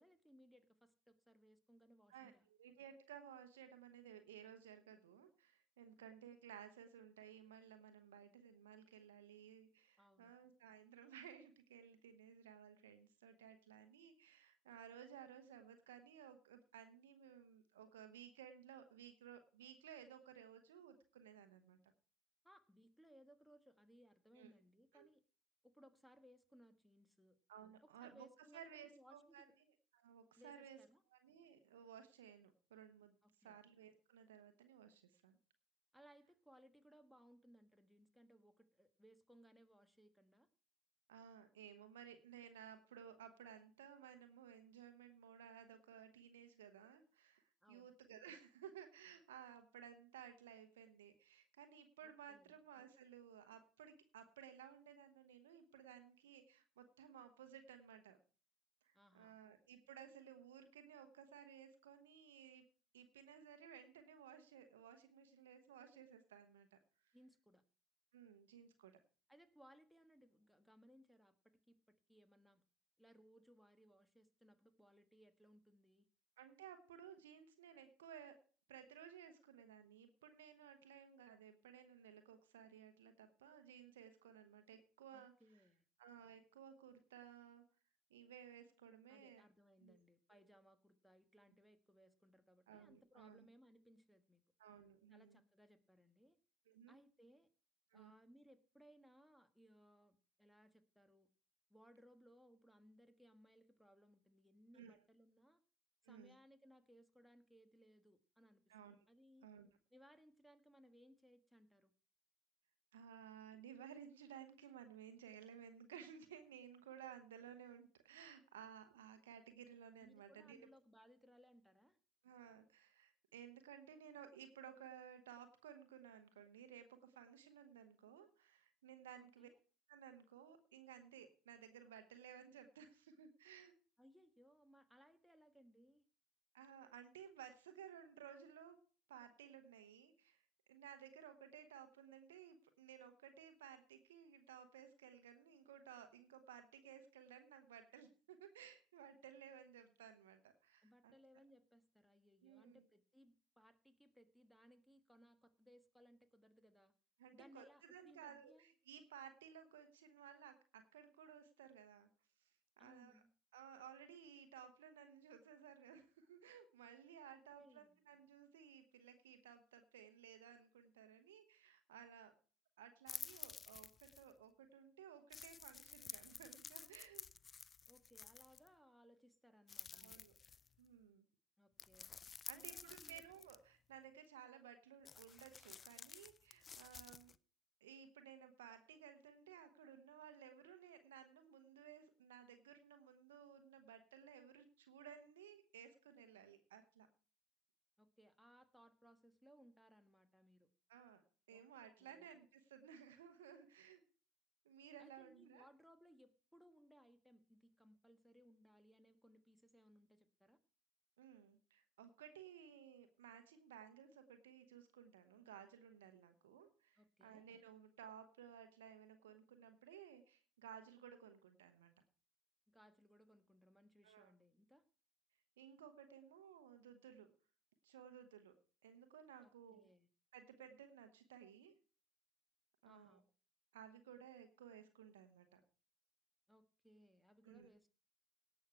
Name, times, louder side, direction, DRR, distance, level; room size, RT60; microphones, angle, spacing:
voice 1, 0.0-2.5 10.0-10.3 22.4-25.2 25.6-27.4 27.8-29.5 30.4-31.0 33.2-33.6 35.9-40.5 47.6-47.9 52.0-52.6 58.9-59.4 67.1-67.6 69.3-72.6 73.0-76.1 85.1-85.8 89.1-94.4 95.1-96.4 96.9-97.5 97.9-101.3 101.7-105.6 106.0-108.7 109.1-109.5 109.9-111.9 120.0-122.0 129.2-129.6 134.0-136.1 150.8-156.9 157.3-158.6 162.8-163.3 167.5-168.0 177.9-180.2 181.6-182.1 182.5-183.2 198.0-200.7 201.5-201.6 202.0-202.3 205.0-210.6 217.0-217.5 222.7-224.8 229.4-230.1 232.8-233.2 236.5-237.9, equal, ahead, 7 dB, 1.4 m, -67 dB
voice 2, 2.1-21.8 24.4-24.5 24.9-25.1 27.5-28.3 28.5-29.4 29.9-30.8 31.1-33.1 33.4-35.4 41.1-58.2 58.8-62.7 62.9-66.8 68.1-69.0 76.4-78.4 78.7-85.3 86.0-87.6 88.1-89.4 89.8-90.0 90.3-90.4 92.7-93.5 94.6-95.4 96.7-97.0 97.9-98.1 104.7-105.0 106.0-106.4 108.7-109.0 109.4-109.7 112.9-120.7 122.2-129.5 129.9-133.7 136.5-138.8 139.1-151.1 152.4-152.9 157.2-157.6 157.9-162.1 162.4-163.2 163.5-172.3 172.8-177.3 179.9-180.3 180.8-181.2 182.5-187.3 187.8-197.1 200.9-201.2 201.5-204.0 204.6-205.7 211.2-221.9 224.0-224.3 225.6-227.3 227.8-228.5 228.8-229.9 230.3-231.7 232.8-233.2 233.7-235.6 237.4-237.7, right 9 dB, 80° right, 8 dB, 0.9 m, -58 dB
sound 1, 173.1-174.3 175.3-178.7 179.7-180.8 181.8-183.6 185.1-187.4, left 6 dB, 30° left, 0.4 m, -53 dB
17.5 x 6.3 x 4.5 m, 0.39 s
hypercardioid pair, 70°, 0 cm